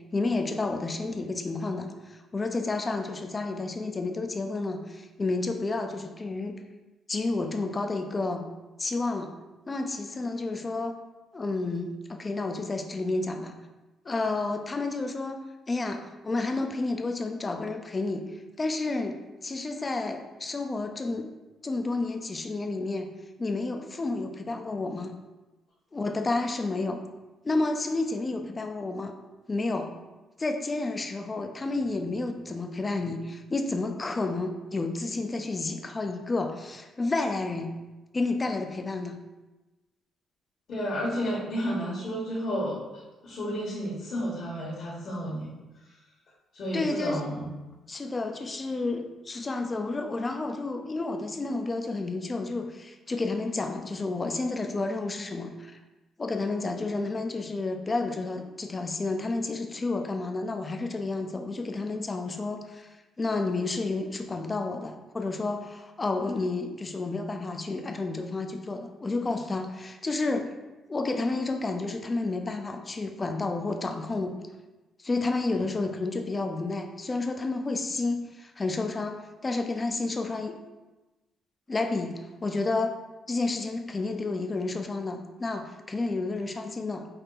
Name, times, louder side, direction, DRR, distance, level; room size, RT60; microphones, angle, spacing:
voice 1, 0.1-6.6 7.1-8.4 8.8-9.3 9.7-11.0 11.3-13.5 14.0-15.4 15.7-18.3 18.6-21.3 21.6-23.1 23.4-25.1 25.9-27.0 27.4-29.1 29.5-29.9 30.4-37.7 38.1-39.2 46.7-47.2 47.9-55.8 56.2-62.9 63.2-70.5 70.9-74.4 75.0-80.6 81.7-83.0 83.3-87.1, left 3 dB, 30° left, 5 dB, 0.5 m, -30 dB
voice 2, 40.7-45.5 46.5-47.5, equal, 60° left, -8 dB, 1.4 m, -32 dB
5.4 x 2.2 x 3.9 m, 1.1 s
cardioid pair, 90°, 0 cm